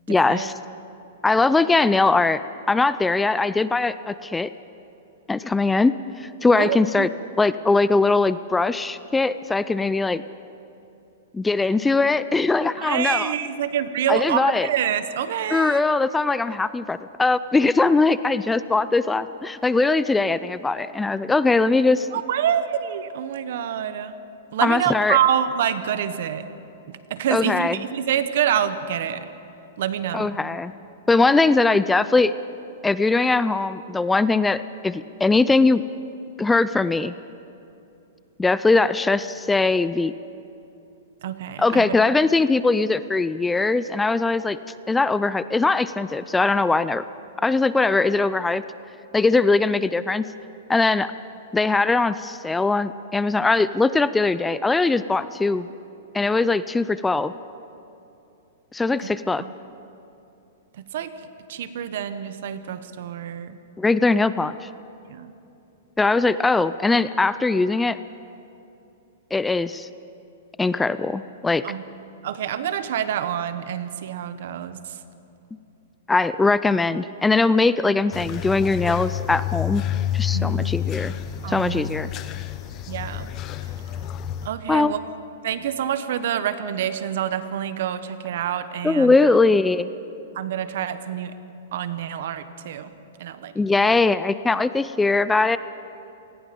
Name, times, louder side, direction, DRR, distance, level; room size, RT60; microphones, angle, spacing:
voice 1, 0.1-0.5 1.2-2.4 2.7-4.5 5.3-7.1 7.4-10.2 11.3-13.3 14.1-14.7 15.5-22.1 24.6-25.2 27.3-27.8 30.1-30.7 31.1-32.3 32.8-35.8 36.4-37.1 38.4-40.1 41.6-44.6 44.9-47.0 47.4-48.6 49.1-50.2 50.7-51.1 51.5-55.7 56.1-57.3 58.7-59.4 63.8-64.7 66.0-68.0 69.3-69.9 70.6-71.6 76.1-79.8 80.1-81.1 81.5-82.1 84.7-84.9 88.8-89.9 93.6-95.6, left 3 dB, 10° left, 14 dB, 0.4 m, -21 dB
voice 2, 6.6-7.1 12.8-15.8 22.1-24.1 24.5-26.4 26.9-29.3 29.8-30.4 41.2-42.0 59.0-59.5 60.8-61.1 61.5-63.6 65.1-65.3 71.6-71.8 72.2-75.0 80.3-80.7 81.4-81.8 82.9-83.3 84.4-85.0 85.4-89.4 90.3-91.3 91.7-92.9 93.2-93.5 93.9-94.0, right 9 dB, 65° right, 11 dB, 1.3 m, -27 dB
sound 1, 78.1-84.5, left 11 dB, 30° left, 1.0 m, -29 dB
27.5 x 20.0 x 5.3 m, 2.8 s
hypercardioid pair, 145°, 0 cm